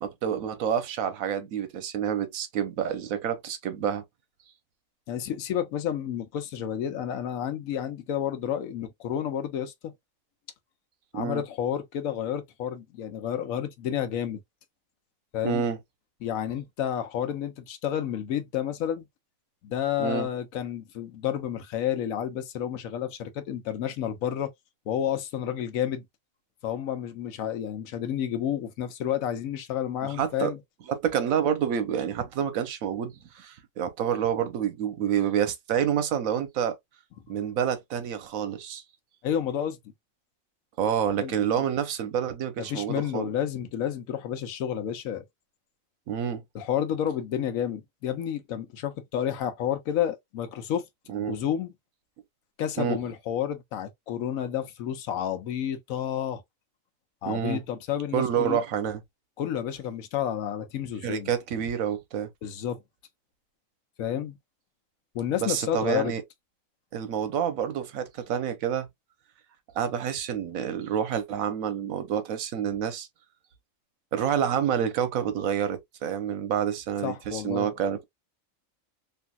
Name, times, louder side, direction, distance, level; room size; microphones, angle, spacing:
voice 1, 0.0-4.0 11.1-11.4 15.4-15.8 20.0-20.3 30.0-30.5 30.9-36.7 37.3-38.8 40.8-43.3 46.1-46.4 51.1-51.4 52.8-53.0 57.2-57.6 58.1-59.0 61.0-62.3 65.4-66.2 66.9-68.9 69.8-73.1 74.1-78.0, right 8 dB, 80° right, 1.1 m, -28 dB
voice 2, 5.1-9.9 11.1-14.4 15.3-15.6 16.2-19.1 19.6-24.5 24.9-26.0 26.6-30.6 39.2-39.8 41.2-41.3 42.6-45.2 46.5-50.8 51.3-51.7 52.6-56.4 57.2-58.6 59.4-61.3 62.4-62.8 64.0-64.4 65.1-66.1 77.0-77.7, left 10 dB, 90° left, 1.1 m, -30 dB
3.3 x 2.7 x 2.3 m
omnidirectional pair, 1.4 m